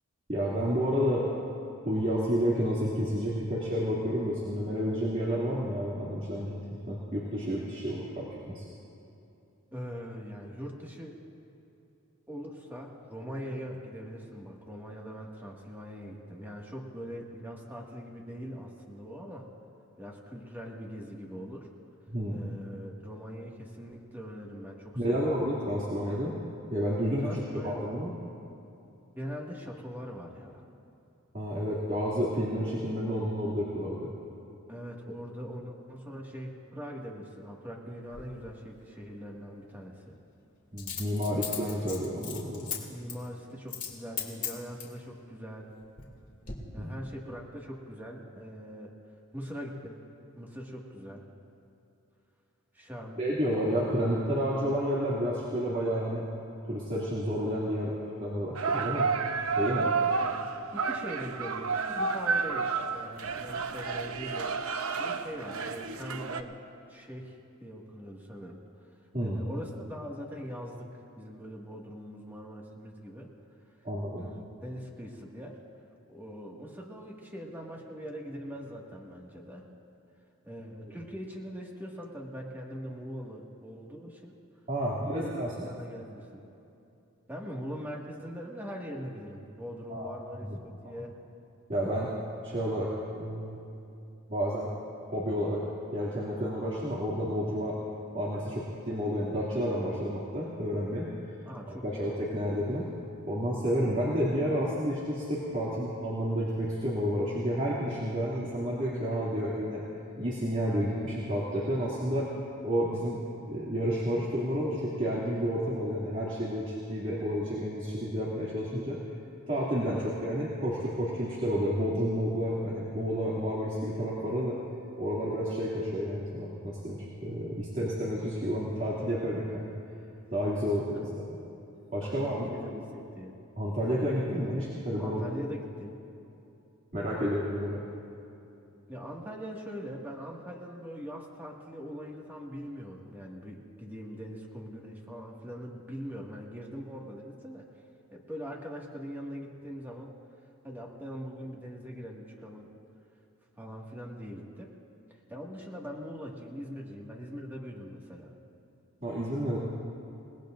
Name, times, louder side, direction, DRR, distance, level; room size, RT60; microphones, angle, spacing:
voice 1, 0.3-1.3 1.8-6.5 6.9-8.7 22.1-22.4 24.9-26.3 26.7-27.3 27.6-28.1 31.3-34.1 40.7-42.7 46.8-46.9 53.2-56.2 56.7-57.9 58.2-59.1 59.6-59.9 69.1-69.4 73.8-74.2 84.7-85.7 89.9-90.1 90.4-90.6 91.7-92.1 92.4-92.9 93.2-93.6 94.3-94.7 95.1-95.6 95.9-97.8 98.1-101.1 101.7-102.9 103.3-109.8 110.2-112.3 112.6-113.2 113.5-119.0 119.5-124.6 125.0-129.7 130.3-131.4 131.9-132.5 133.6-135.2 136.9-137.8 159.0-159.6, equal, 40° right, -7 dB, 2.6 m, -30 dB
voice 2, 9.7-11.2 12.3-19.5 20.0-21.7 22.3-25.3 27.2-27.9 29.1-30.7 34.7-40.2 42.9-45.8 46.7-48.9 49.3-50.0 50.4-51.3 52.7-53.2 60.0-60.3 60.7-64.6 65.0-66.6 66.9-67.3 67.6-68.6 69.2-70.9 71.2-73.3 73.6-73.8 74.1-75.6 76.1-79.6 80.5-84.3 84.8-86.4 87.3-91.1 101.5-102.1 119.9-120.1 132.0-133.3 135.0-136.0 138.9-147.6 148.1-150.1 150.6-152.7 153.6-154.7 155.3-158.4, equal, 10° right, -3 dB, 1.9 m, -42 dB
Coin (dropping), 38.1-38.3 40.8-42.8 43.1-43.3 43.7-43.9 44.2-45.0 45.6-46.2 46.5-46.6, left 8 dB, 35° left, 2.6 m, -36 dB
sound 1, 58.5-66.4, right 4 dB, 75° right, 0.8 m, -31 dB
29.0 x 19.0 x 2.6 m, 2.8 s
head